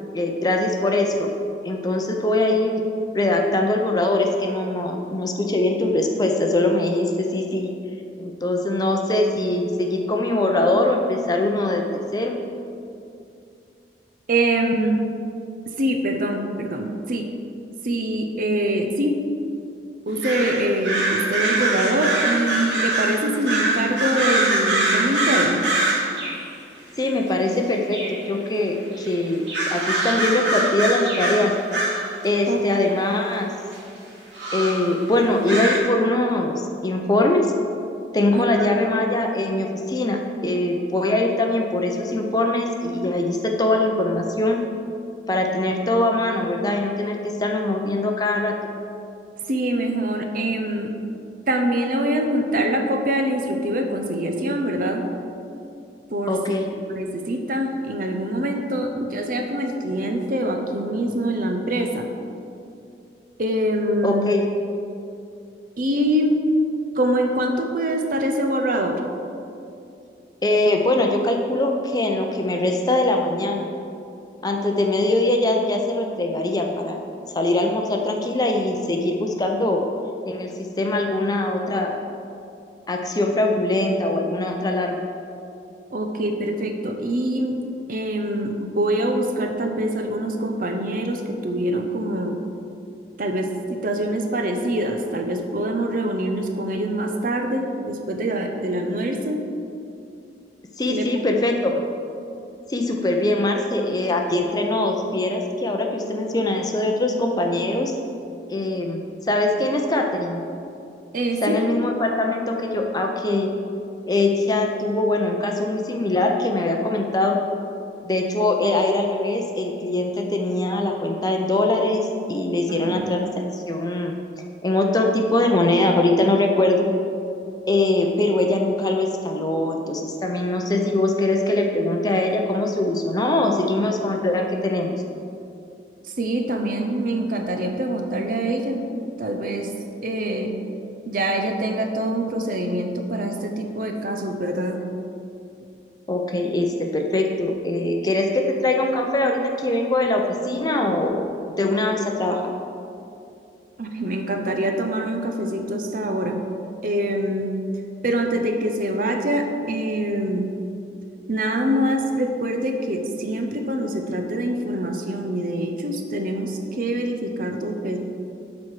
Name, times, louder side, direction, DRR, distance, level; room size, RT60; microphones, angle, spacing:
voice 1, 0.1-1.3 1.6-2.7 3.1-7.7 8.2-12.3 27.0-28.0 28.3-31.5 32.2-33.5 34.5-37.4 38.1-44.6 45.3-48.5 56.3-56.7 64.0-64.5 70.4-73.7 74.4-77.0 77.3-79.9 80.3-80.5 80.8-82.0 82.9-85.0 100.8-101.8 102.7-107.9 108.5-110.4 111.4-113.5 114.1-117.4 118.0-123.3 123.5-124.2 124.6-126.8 127.7-135.0 146.1-151.2 151.6-152.5, left 2 dB, 20° left, 3 dB, 0.6 m, -22 dB
voice 2, 14.3-15.1 15.7-17.3 17.8-19.2 20.1-25.6 32.5-32.6 38.3-38.7 49.5-50.9 51.5-55.1 56.1-56.6 57.0-62.1 63.4-64.3 65.8-66.4 66.9-69.0 85.9-87.6 87.9-92.4 93.2-99.4 100.9-101.1 111.1-111.6 122.7-123.1 136.0-138.9 139.2-139.7 140.0-140.5 141.1-144.8 153.8-156.4 156.8-157.5 158.0-160.5 161.3-168.0, right 1 dB, 50° right, 4 dB, 0.7 m, -24 dB
sound 1, 20.2-26.5 27.5-27.6 27.9-28.3 29.0-29.1 29.5-32.2 32.9-33.0 33.7-33.8 34.3-34.8 35.5-35.8, right 2 dB, 90° right, 2.2 m, -23 dB
12.0 x 4.2 x 4.9 m, 2.6 s
head